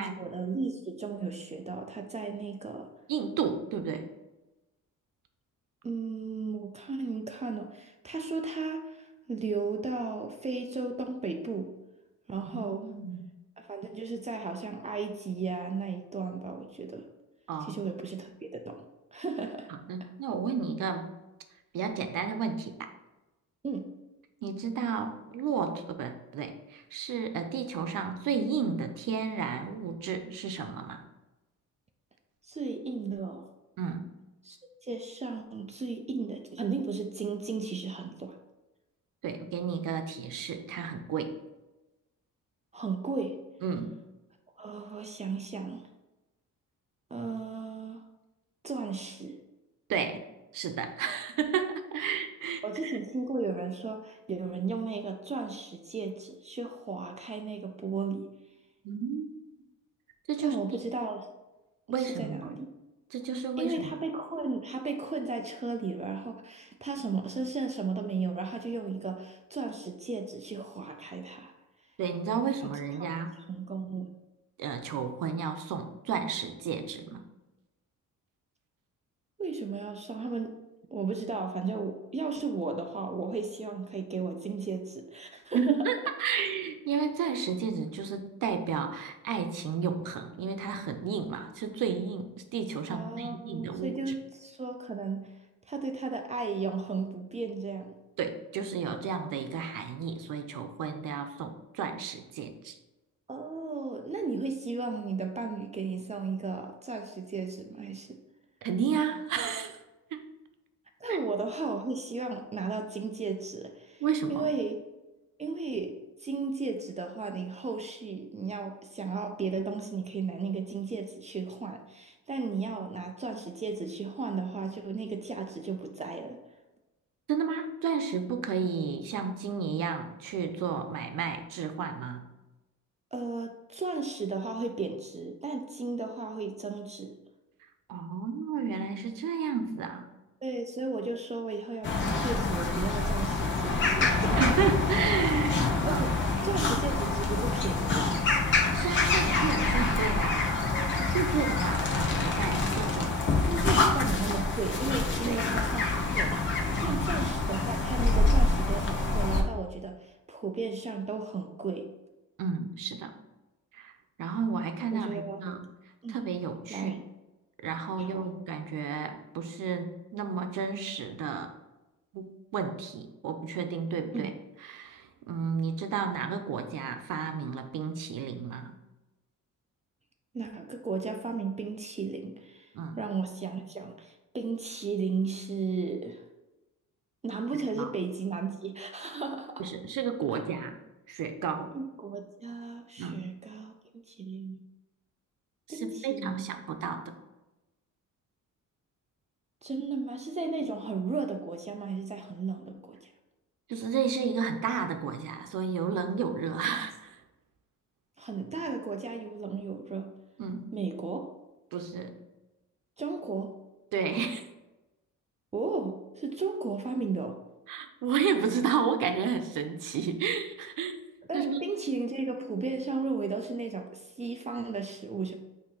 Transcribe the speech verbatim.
哎，我的历史中有学到他在那个，印度对不对？嗯，我看一看哦，他说他流到非洲东北部，然后嗯，反正就是在好像埃及呀、那一段吧，我觉得其实我哦，也不是特别的懂。好的，那我问你一个比较简单的问题吧。嗯，你知道骆驼，不不对，是呃地球上最硬的天然物质是什么吗？最硬的哦，嗯，世界上最硬的肯定不是金，金其实很软，对，我给你一个提示，它很贵。很贵。嗯，呃，我想想，呃，钻石。对，是的。我之前听过有人说，有人用那个钻石戒指去划开那个玻璃，嗯，这就是但我不知道为是什么，在哪里，这就是为什么。因为他被困，他被困在车里了，然后他什么身上什么都没有，然后他就用一个钻石戒指去划开它，对，你知道为什他么人好像家成功了。呃求婚要送钻石戒指吗？为什么要送他们？我不知道，反正我要是我的话，我会希望可以给我金戒指。因为钻石戒指就是代表爱情永恒，因为它很硬嘛，是最硬，是地球上最硬的哦，所以就物质。说可能他对他的爱永恒不变这样。对，就是有这样的一个含义，所以求婚都要送钻石戒指。哦，那你会希望你的伴侣给你送一个钻石戒指吗？还是？肯定啊。那我的话，我会希望拿到金戒指，因为什么？为因为金戒指的话，你后续你要想要别的东西，你可以拿那个金戒指去换，但你要拿钻石戒指去换的话，就那个价值就不在了。真的吗？钻石不可以像金一样去做买卖置换吗？呃，钻石的话会贬值，但金的话会增值。哦，原来是这样子啊。对，所以我就说我以后要金戒指，我不要钻石戒指。而且钻石戒指其实不便宜啊。是啊，钻石戒指是很贵的啊，是贵的话，呃，我再送金戒指倒没那么贵，因为金的话算不错的，但钻石的话，看那个钻石都很贵，然后我觉得普遍上都很贵。嗯，是的。然后我还看我到了一觉得，个特别嗯，有趣，来，然后又好，感觉不是那么真实的问题，我不确定对不嗯，对。嗯，你知道哪个国家发明了冰淇淋吗？哪个国家发明冰淇淋？嗯，让我想想，冰淇淋是，难不成是北极、南极？不是，是个国家，雪糕。国家雪嗯，糕冰淇淋，冰是非常淇淋，想不到的。真的吗？是在那种很热的国家吗？还是在很冷的国家？就是这是一个很大的国家，所以有冷有热。很大的国家有冷有热，嗯，美国、不是，中国，对。哦，是中国发明的哦。我也不知道，我感觉很神奇。就是但冰淇淋这个普遍上认为都是那种西方的食物，是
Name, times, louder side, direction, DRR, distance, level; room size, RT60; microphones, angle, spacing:
voice 1, 0.0-2.9 5.8-11.7 12.3-12.9 13.7-17.1 17.6-18.8 19.1-19.7 23.6-23.9 32.5-33.5 34.4-34.6 34.8-38.4 42.7-43.5 44.6-45.8 47.1-48.0 48.6-49.4 52.6-58.3 60.4-61.3 62.0-62.7 63.6-71.5 72.6-74.1 79.4-80.5 80.9-85.8 86.3-86.4 92.9-95.4 95.7-98.0 103.3-108.2 111.0-114.0 114.3-114.8 115.4-126.4 133.1-137.2 140.4-144.5 145.8-146.1 146.4-148.1 153.5-161.9 164.9-165.4 166.0-166.2 166.7-167.1 168.0-168.3 174.1-174.3 180.3-182.7 183.0-186.2 187.2-189.6 190.3-190.5 191.7-193.7 194.1-194.6 195.7-196.5 199.6-203.1 208.2-210.1 210.7-211.2 213.0-213.5 215.5-217.4 221.3-225.4, right 4 dB, 20° right, 4 dB, 0.4 m, -35 dB
voice 2, 3.1-4.1 12.4-13.3 17.5-17.8 19.7-21.1 21.7-22.7 24.4-31.0 33.8-34.1 39.2-41.3 43.6-43.9 49.9-50.2 50.5-52.9 58.8-59.3 60.3-60.8 61.9-62.5 63.1-63.9 72.0-73.3 74.6-77.2 85.5-94.0 98.2-102.7 108.6-109.8 110.1-110.2 111.1-111.2 114.0-114.5 127.3-132.2 137.9-140.1 144.3-146.6 148.7-150.6 150.9-153.2 154.0-154.1 155.3-155.4 156.8-157.0 162.4-163.1 163.7-163.9 164.2-165.6 166.1-167.0 167.6-171.5 172.1-174.3 174.6-178.7 182.7-183.0 187.8-187.9 189.6-190.8 191.1-191.7 193.0-193.2 195.7-197.1 200.6-200.7 203.7-207.2 210.4-210.7 211.7-212.1 213.9-214.4 217.7-221.1 221.3-221.6, right 7 dB, 85° right, 8 dB, 0.7 m, -32 dB
sound 1, 141.8-159.4, left 3 dB, 35° left, 0.8 m, -27 dB
8.5 x 2.9 x 3.9 m, 1.0 s
wide cardioid pair, 170°, 32 cm